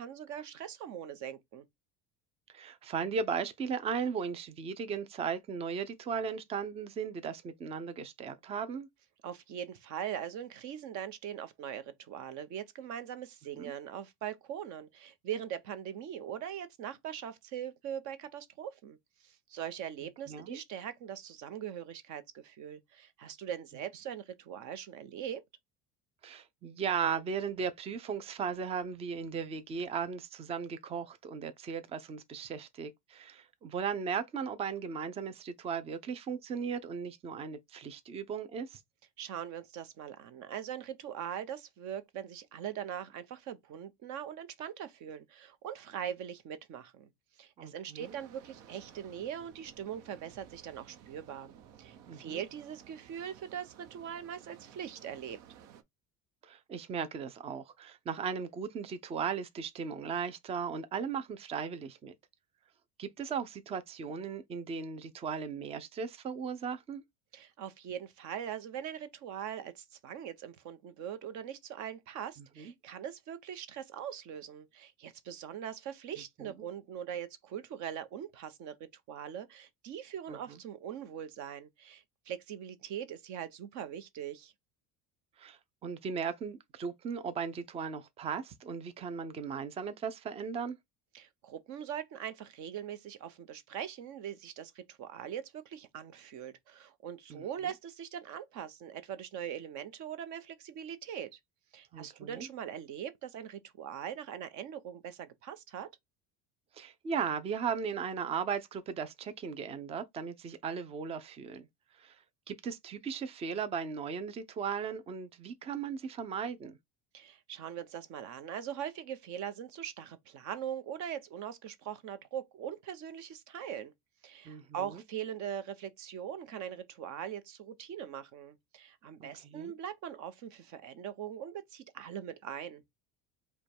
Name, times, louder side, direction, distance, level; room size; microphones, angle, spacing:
voice 1, 0.0-1.6 9.2-25.4 39.2-47.1 47.4-51.5 51.8-55.4 67.3-84.5 91.1-101.4 101.7-105.9 117.1-123.9 124.2-132.8, right 9 dB, 50° right, 0.8 m, -41 dB
voice 2, 2.5-8.9 13.6-13.7 20.3-20.6 26.2-38.8 47.6-48.1 52.1-52.4 56.4-62.1 63.0-67.0 72.6-72.7 76.4-76.7 80.3-80.4 85.4-90.8 97.3-97.4 101.9-102.5 106.7-111.7 112.0-112.2 112.5-116.8 124.4-125.0 129.2-129.7, right 6 dB, 15° right, 0.3 m, -37 dB
sound 1, 48.0-55.8, right 9 dB, 85° right, 0.9 m, -56 dB
5.0 x 2.3 x 4.3 m
cardioid pair, 165°, 38 cm